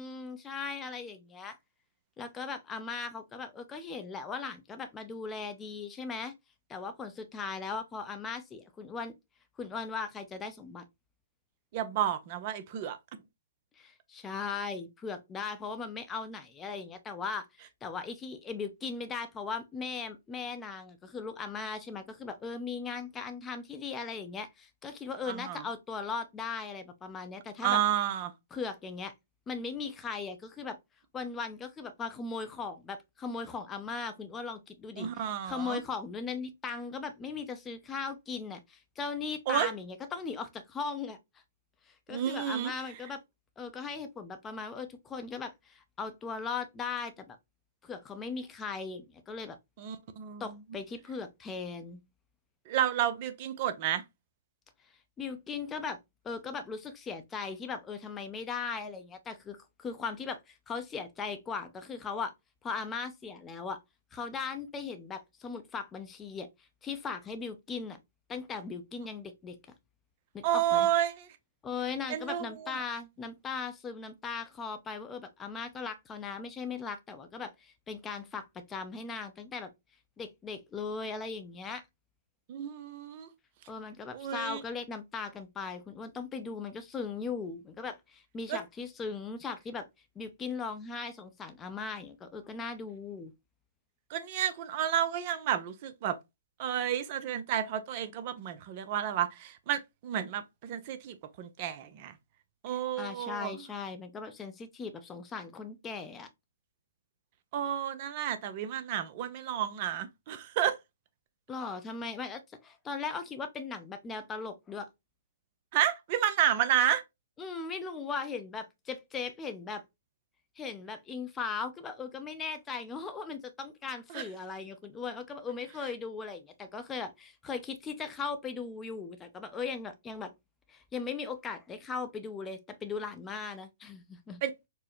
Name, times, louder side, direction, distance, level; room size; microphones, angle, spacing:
voice 1, 0.0-1.6 2.2-6.3 6.7-9.1 9.6-10.8 13.8-27.8 28.5-29.1 29.5-30.8 31.1-41.2 42.1-43.2 43.6-47.4 47.8-49.6 50.4-52.0 55.2-56.0 56.2-62.3 62.6-63.8 64.1-66.5 66.8-68.0 68.3-69.6 70.3-70.9 71.6-79.7 80.2-81.8 83.7-89.9 90.2-93.3 102.7-106.3 111.5-114.9 117.4-119.8 120.6-130.3 130.7-134.4, left 5 dB, 15° left, 0.6 m, -38 dB
voice 2, 11.7-13.0 25.3-25.6 27.6-28.3 35.0-35.8 39.5-39.7 42.1-42.7 49.8-50.5 52.7-54.0 70.4-71.3 72.1-72.8 82.5-83.3 84.1-84.6 88.5-88.6 94.1-96.2 96.6-102.1 102.6-103.6 107.5-110.8 115.7-117.0 124.1-124.2 134.4-134.7, right 10 dB, 40° right, 0.5 m, -31 dB
4.4 x 2.1 x 3.0 m
hypercardioid pair, 130°, 0 cm